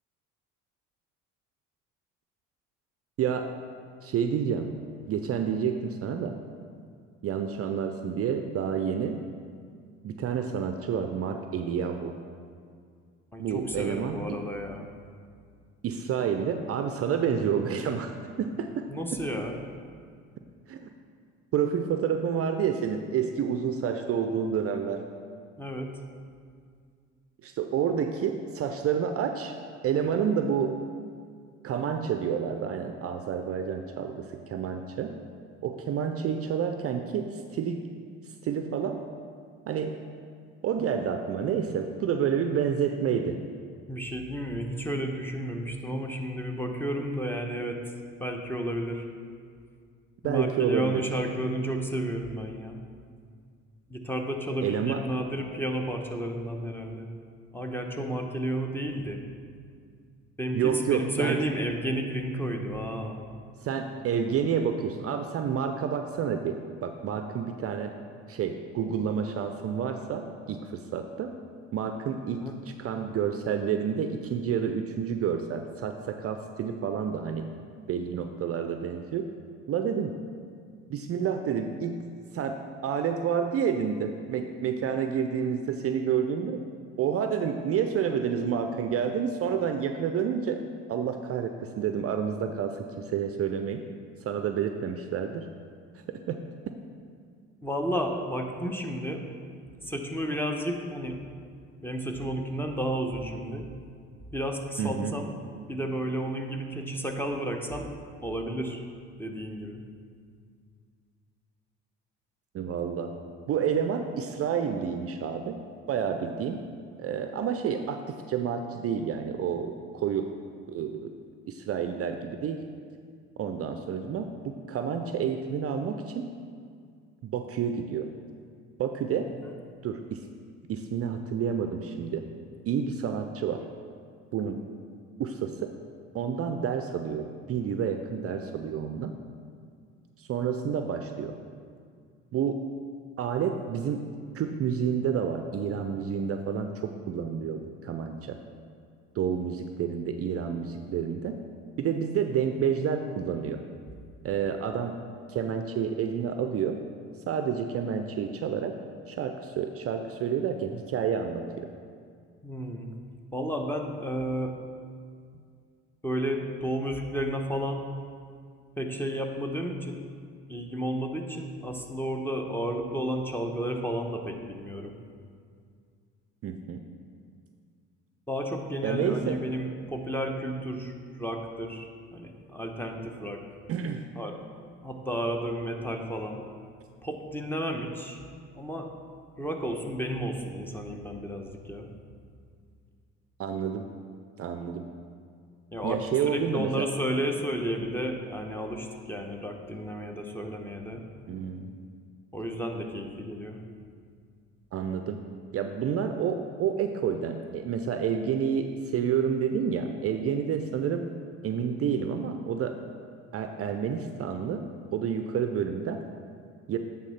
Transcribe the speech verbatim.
Ya şey diyeceğim. Geçen diyecektim sana da yanlış anlarsın diye daha yeni bir tane sanatçı var Mark Eliyahu. Ay çok Bu severim bu eleman arada ya. İsrail'de. Abi sana benziyor o eleman. Nasıl ya? Profil fotoğrafın vardı ya senin eski uzun saçlı olduğun dönemler. Evet. İşte oradaki saçlarını aç. Elemanın da bu kamança diyorlardı. Aynen Azerbaycan çalgısı kemança. O kemançayı çalarken ki stili, stili falan hani o geldi aklıma. Neyse bu da böyle bir benzetmeydi. Bir şey diyeyim mi? Hiç öyle düşünmemiştim ama şimdi bir bakıyorum da yani evet belki olabilir. Mark Belki Leo'nun olabilir. şarkılarını çok seviyorum ben ya. Gitarda çalabildiğim Eleman nadir piyano parçalarından herhalde. Aa gerçi o Mark Leo değildi. yok Benimkisi benim yok ben söylediğim Evgeni Grinko'ydu. Aa. sen Evgeni'ye bakıyorsun. Abi sen Mark'a baksana bir. Bak Mark'ın bir tane şey Google'lama şansın varsa ilk fırsatta Mark'ın Hı. ilk çıkan görsellerinde ikinci ya da üçüncü görsel saç sakal stili falan da hani belli noktalarda benziyor. La dedim Bismillah dedim. İlk sen alet vardı ya elinde. Me- mekana girdiğimizde seni gördüğümde. Oha dedim niye söylemediniz Mark'ın geldiğini. Sonradan yakına dönünce Allah kahretmesin dedim aramızda kalsın kimseye söylemeyin. Sana da belirtmemişlerdir. Valla baktım şimdi. Saçımı birazcık hani benim saçım onunkinden daha uzun şimdi. Biraz Hı hı. kısaltsam bir de böyle onun gibi keçi sakal bıraksam olabilir dediğin gibi. Valla. Bu eleman İsrailliymiş abi. Bayağı bildiğin. Ee, ama şey aktif cemaatçi değil yani. O koyu e, İsrailler gibi değil. Ondan sonra bu Kamança eğitimini almak için Bakü'ye gidiyor. Bakü'de Hı hı. dur is- ismini hatırlayamadım şimdi. İyi bir sanatçı var. Bunun ustası. Ondan ders alıyor. Bir yıla yakın ders alıyor ondan. Sonrasında başlıyor. Bu alet bizim Kürt müziğinde de var. İran müziğinde falan çok kullanılıyor kamança. Doğu müziklerinde, İran müziklerinde. Bir de bizde denkbejler kullanıyor. Ee, adam kemençeyi eline alıyor. Sadece kemençeyi çalarak şarkı, sö- şarkı söylüyor derken hikaye anlatıyor. Hmm. Valla ben eee, böyle doğu müziklerine falan pek şey yapmadığım için, ilgim olmadığı için aslında orada ağırlıklı olan çalgıları falan da pek bilmiyorum. Hı hı. Daha çok Ya genel hani neyse. benim popüler kültür rock'tır. Hani alternatif rock. har- Hatta arada bir metal falan. Pop dinlemem hiç. Ama rock olsun benim olsun insanıyım ben birazcık ya. Anladım. Anladım. Ya Ya artık şey sürekli olduğunda onları mesela söyleye söyleye bir de yani alıştık yani rock dinlemeye de söylemeye de. hmm, O yüzden de keyifli geliyor. anladım. Ya bunlar o o ekolden. E, Mesela Evgeni'yi seviyorum dedin ya. Evgeni de sanırım emin değilim ama o da Er- Ermenistanlı. O da yukarı bölümden.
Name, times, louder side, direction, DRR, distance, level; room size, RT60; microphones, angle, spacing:
voice 1, 3.2-3.5 4.0-4.7 5.1-6.4 7.2-9.2 10.0-12.2 13.4-14.4 15.8-18.1 18.4-18.9 20.7-20.9 21.5-25.0 27.4-29.6 29.8-30.8 31.6-35.2 35.6-37.9 38.4-39.0 39.7-40.0 40.6-43.4 50.2-51.1 54.6-55.0 60.5-61.4 63.6-67.9 68.3-71.3 71.7-77.5 77.9-79.3 79.7-80.1 80.9-81.9 82.3-82.6 82.8-86.6 87.0-90.6 90.9-93.8 94.2-95.5 96.1-96.4 104.8-105.2 112.5-113.1 113.5-115.6 115.9-116.6 117.0-120.3 120.7-121.1 121.5-122.6 123.4-124.3 124.7-126.3 127.2-128.1 128.8-129.3 129.8-130.2 130.7-132.2 132.7-133.6 134.3-134.6 135.2-135.7 136.1-139.1 140.2-141.3 142.3-142.6 143.2-144.0 144.3-148.4 149.2-151.4 151.8-153.6 154.2-154.9 155.3-156.8 157.3-158.8 159.1-161.7 176.4-176.8 178.8-179.4 183.7-184.0 193.4-193.8 194.4-194.8 195.8-196.9 201.3-201.8 204.7-205.2 205.5-211.1 211.4-212.8 213.3-214.6 214.9-216.0 216.7-216.8, right 7 dB, 45° right, 6 dB, 0.5 m, -29 dB
voice 2, 13.3-14.9 18.9-19.6 25.6-25.9 43.9-47.8 48.2-49.1 50.2-52.8 53.9-57.1 57.5-59.2 60.4-63.3 72.4-72.6 97.6-99.2 99.8-101.2 101.8-103.7 104.3-105.3 105.7-107.9 108.2-108.8 109.2-109.8 162.4-162.9 163.3-164.5 166.0-167.9 168.8-170.0 170.5-175.0 178.3-183.4 184.2-184.4 184.8-186.4 187.0-188.2 188.5-188.9 189.4-191.9 195.7-201.1 202.3-203.6, equal, 5° left, 3 dB, 0.9 m, -32 dB
8.9 x 3.6 x 5.6 m, 2.1 s
hypercardioid pair, 65°, 34 cm